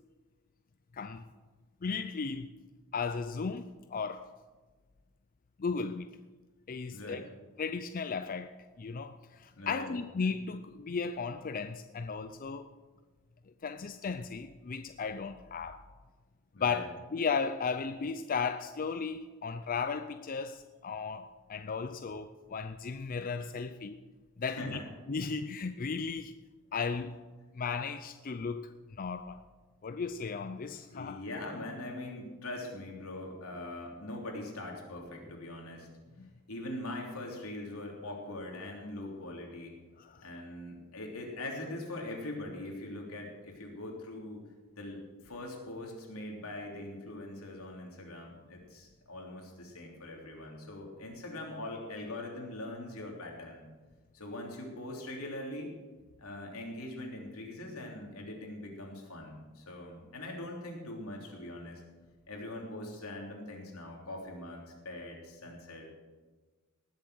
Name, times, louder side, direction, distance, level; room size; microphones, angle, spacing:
voice 1, 0.9-1.2 1.8-2.5 2.9-4.3 5.6-6.1 6.7-7.2 7.6-12.7 13.6-15.8 16.6-16.9 17.1-24.0 24.4-24.8 25.1-26.3 26.7-27.2 27.5-29.4 29.8-31.2 36.2-36.3 40.0-40.2, left 5 dB, 40° left, 0.5 m, -35 dB
voice 2, 6.9-7.3 9.6-9.9 16.5-16.9 24.5-24.8 30.9-35.9 36.5-39.7 40.2-44.4 44.8-53.7 54.1-55.7 56.2-61.8 62.3-65.9, left 1 dB, 85° left, 3.2 m, -42 dB
19.0 x 7.4 x 6.4 m
head